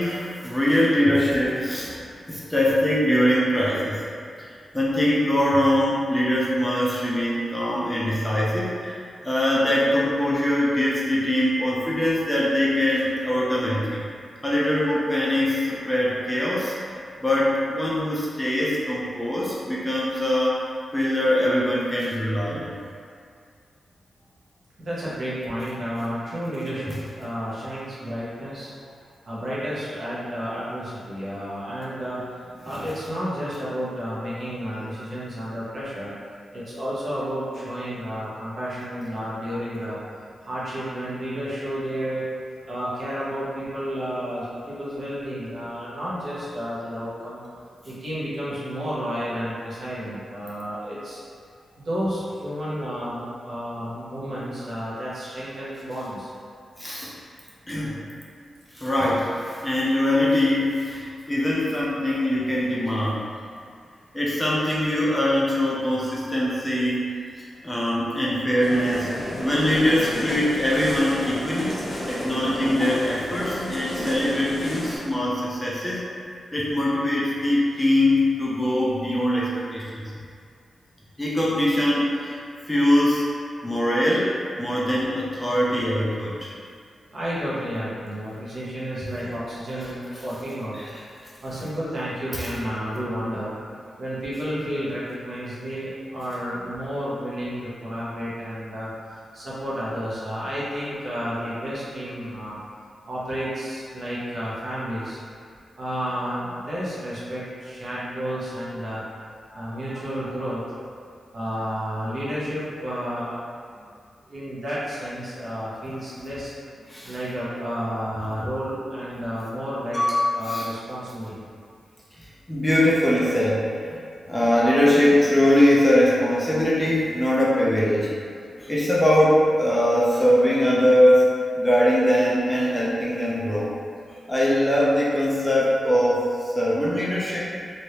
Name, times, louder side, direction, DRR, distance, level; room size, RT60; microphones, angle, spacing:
voice 1, 0.0-1.9 2.3-4.0 4.4-9.0 9.2-14.0 14.4-16.7 17.2-20.6 20.9-22.7 26.9-27.0 32.6-32.8 56.8-57.1 57.7-58.0 58.7-63.2 64.1-67.1 67.4-69.1 69.4-71.8 72.1-76.0 76.5-80.0 81.2-82.3 82.7-83.2 83.6-86.5 89.8-89.9 90.7-91.0 109.5-109.7 109.9-110.0 116.9-117.1 119.9-120.7 122.5-123.6 123.9-128.1 128.6-131.3 131.6-133.7 134.3-137.4, left 1 dB, 10° left, -6 dB, 0.4 m, -22 dB
voice 2, 24.8-28.7 29.2-32.2 32.6-36.1 36.5-40.0 40.4-42.2 42.7-47.4 47.8-51.2 51.8-56.3 87.1-90.7 91.4-93.5 94.0-98.9 99.3-102.6 103.1-105.2 105.8-109.0 109.5-110.6 111.3-113.3 114.3-116.5 117.0-120.0 120.3-121.4, equal, 50° right, -8 dB, 0.9 m, -31 dB
sound 1, 68.6-75.0, left 1 dB, 40° left, 0.8 m, -31 dB
3.2 x 2.6 x 2.8 m, 2.2 s
wide cardioid pair, 115°, 0 cm